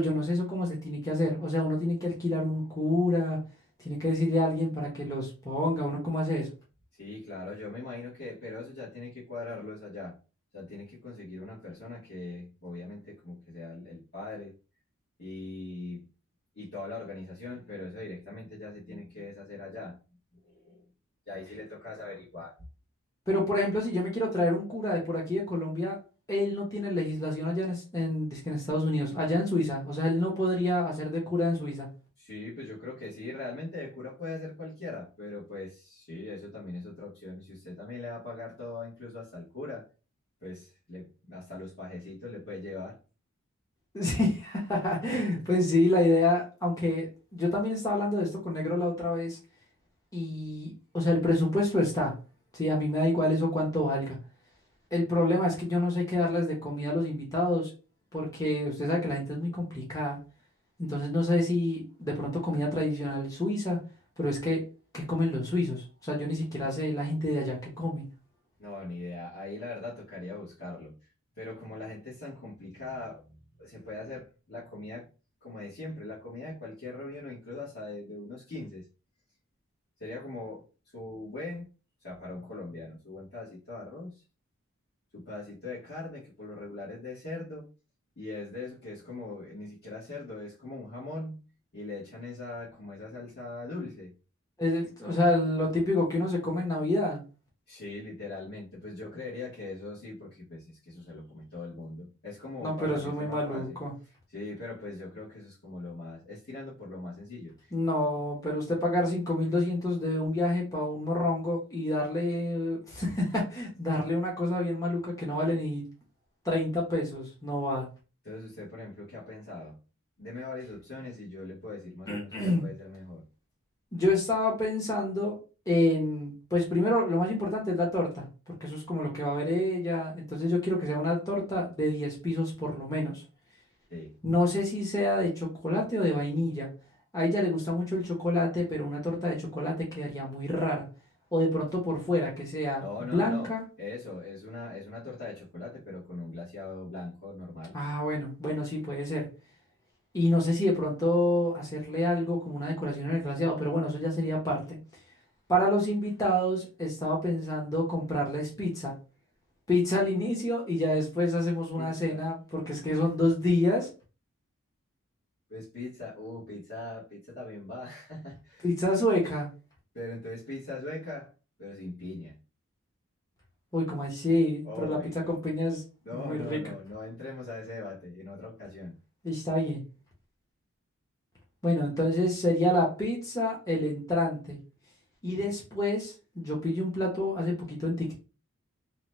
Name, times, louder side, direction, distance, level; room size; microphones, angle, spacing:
voice 1, 0.0-3.4 3.8-6.5 23.3-26.0 26.3-31.9 43.9-49.4 50.1-52.1 52.5-54.2 54.9-57.7 58.1-60.2 60.8-63.8 64.2-64.6 64.9-68.1 94.6-97.2 102.6-103.9 107.7-115.8 116.4-117.9 122.1-122.7 123.9-125.4 125.7-133.2 134.2-136.7 137.1-140.9 141.3-143.6 147.7-149.3 150.1-154.8 155.5-158.9 159.7-163.9 168.6-169.5 173.7-175.0 175.3-175.8 176.1-176.6 179.2-179.8 181.6-184.6 185.2-188.2, left 1 dB, 15° left, 0.7 m, -28 dB
voice 2, 7.0-10.2 10.5-14.5 15.2-16.1 16.5-20.0 20.4-20.8 21.3-22.5 32.2-39.8 40.4-43.0 68.6-70.9 71.3-75.1 75.4-78.9 80.0-80.6 80.9-81.7 82.0-84.2 85.1-87.7 88.2-91.4 91.7-94.1 97.7-103.8 104.0-107.7 118.2-119.8 120.2-123.2 133.9-134.1 142.8-147.7 161.8-162.2 162.9-163.2 165.5-168.6 169.9-171.3 171.6-172.3 174.6-175.4 176.0-178.9 185.3-185.5, left 2 dB, 50° left, 1.1 m, -41 dB
2.8 x 2.1 x 3.0 m
head